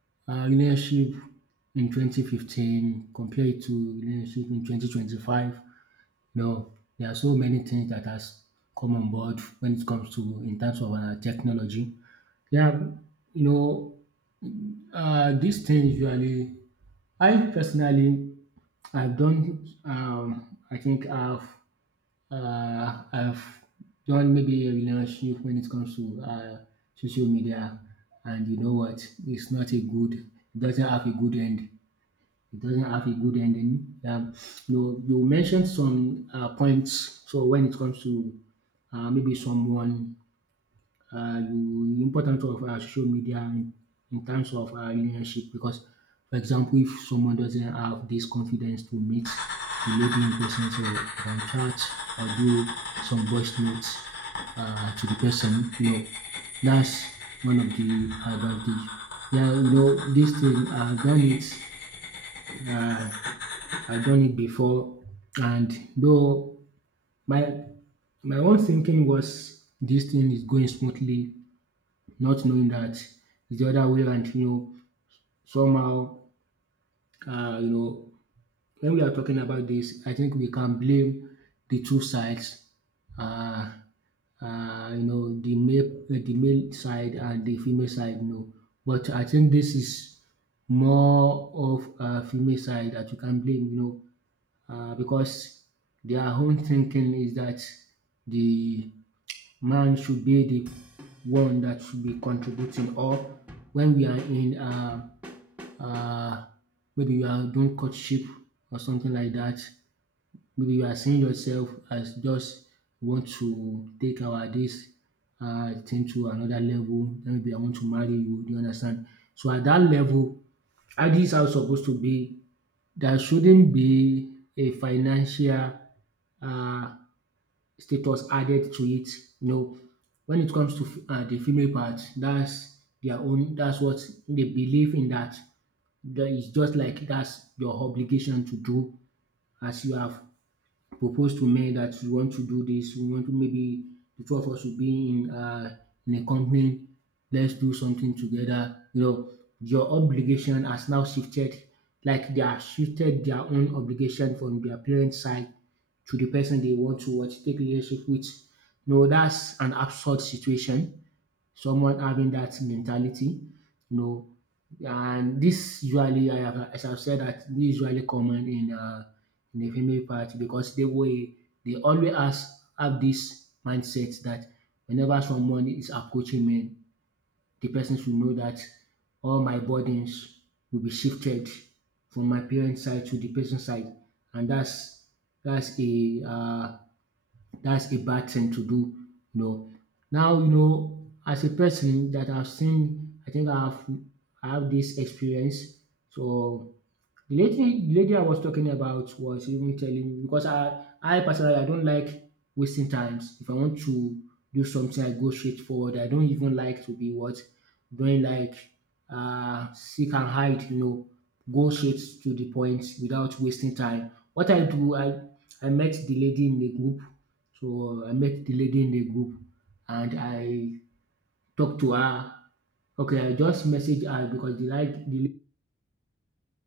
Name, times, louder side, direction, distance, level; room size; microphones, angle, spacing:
voice 1, 0.3-1.3 1.7-5.6 6.3-6.7 7.0-8.4 8.8-12.0 12.5-13.0 13.3-14.0 14.4-16.6 17.2-18.4 18.9-21.6 22.3-23.6 24.1-26.6 27.0-27.8 28.2-30.3 30.5-31.7 32.5-38.4 38.9-40.1 41.1-43.7 44.1-45.8 46.3-52.7 53.0-54.1 54.6-56.1 56.6-59.0 59.3-61.7 62.5-63.2 63.9-65.0 65.3-66.6 67.3-67.8 68.2-71.4 72.2-73.2 73.5-74.8 75.5-76.2 77.2-78.1 78.8-81.4 81.7-82.6 83.2-83.8 84.4-88.5 88.9-90.2 90.7-94.0 94.7-95.6 96.0-97.8 98.3-98.9 99.3-100.8 101.2-103.4 103.7-105.1 105.8-106.5 107.0-108.4 108.7-109.7 110.6-112.6 113.0-114.9 115.4-120.4 121.0-122.4 123.0-125.9 126.4-127.0 127.9-129.9 130.3-132.8 133.0-135.4 136.0-138.9 139.6-140.3 141.0-143.9 144.3-145.8 146.1-146.9 147.3-151.6 152.0-155.5 156.1-158.4 158.9-161.0 161.6-163.6 163.9-164.3 164.8-169.1 169.5-171.3 171.7-174.5 174.9-176.7 177.6-178.8 179.2-180.4 180.7-181.7 182.1-184.0 184.3-185.0 185.4-186.8 187.6-189.1 189.3-189.8 190.1-194.1 194.4-195.8 196.1-196.7 197.3-202.2 202.6-204.2 204.5-207.4 207.9-208.7 209.1-211.0 211.5-215.3 215.6-217.1 217.6-219.4 219.9-220.8 221.6-222.4 223.0-225.3, right 3 dB, 60° right, 0.6 m, -26 dB
sound 1, 49.3-64.2, left 3 dB, 60° left, 4.4 m, -36 dB
sound 2, 100.6-106.4, equal, 10° right, 1.9 m, -46 dB
14.0 x 8.7 x 2.6 m
head